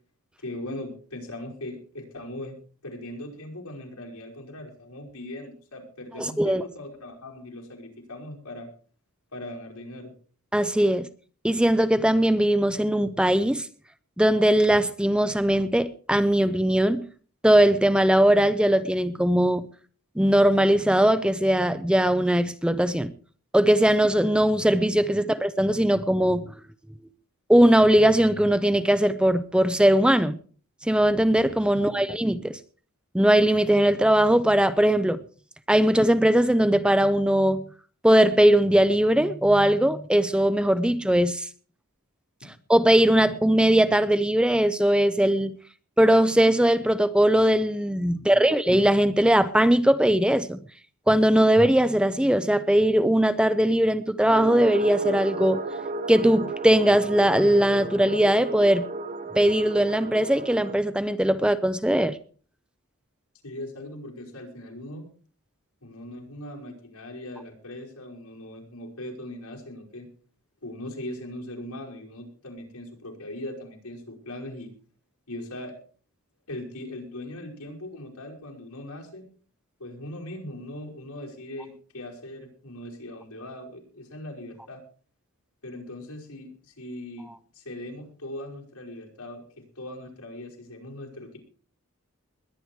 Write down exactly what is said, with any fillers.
que bueno, pensamos que estamos perdiendo tiempo cuando en realidad al contrario, estamos viviendo, o sea, perdemos Así tiempo es. cuando trabajamos y lo sacrificamos para, para ganar dinero. Así es. Y siento que también vivimos en un país donde lastimosamente, a mi opinión, todo el tema laboral ya lo tienen como normalizado a que sea ya una explotación o que sea no, so- no un servicio que se está prestando, sino como una obligación que uno tiene que hacer por, por ser humano. ¿Sí me va a entender? Como no hay límites. No hay límites en el trabajo para, por ejemplo, hay muchas empresas en donde para uno poder pedir un día libre o algo, eso, mejor dicho, es, o pedir una un media tarde libre, eso es el proceso del protocolo del terrible y la gente le da pánico pedir eso, cuando no debería ser así, o sea, pedir una tarde libre en tu trabajo debería ser algo que tú tengas la, la naturalidad de poder pedirlo en la empresa y que la empresa también te lo pueda conceder. Sí, exacto, porque o sea, al final uno, uno no es una maquinaria de la empresa, uno no es un objeto ni nada, sino que uno sigue siendo un ser humano y uno también tiene su propia vida, también tiene sus planes y, y o sea, el, ti- el dueño del tiempo como tal, cuando uno nace, pues es uno mismo, uno, uno decide qué hacer, uno decide a dónde va, pues, esa es la libertad. Pero entonces si, si cedemos toda nuestra libertad, que es toda nuestra vida, si cedemos nuestro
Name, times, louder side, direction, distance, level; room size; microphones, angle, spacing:
voice 1, 0.4-2.5 2.8-8.7 9.3-10.1 31.7-32.1 48.1-48.5 63.4-65.1 65.8-70.1 70.6-74.7 75.3-75.8 76.5-79.2 79.8-84.8 85.6-87.3 87.5-91.4, left 1 dB, 85° left, 5.2 m, -39 dB
voice 2, 6.2-6.6 10.5-11.1 11.4-13.7 14.2-17.1 17.4-19.7 20.2-23.1 23.5-26.5 27.5-30.4 30.9-32.6 33.1-35.2 35.7-37.6 38.0-41.5 42.7-45.6 46.0-50.6 51.1-55.6 56.1-58.8 59.4-62.2, right 1 dB, 5° right, 0.6 m, -20 dB
sound 1, 54.3-60.8, right 2 dB, 35° right, 1.0 m, -33 dB
21.0 x 10.0 x 4.6 m
head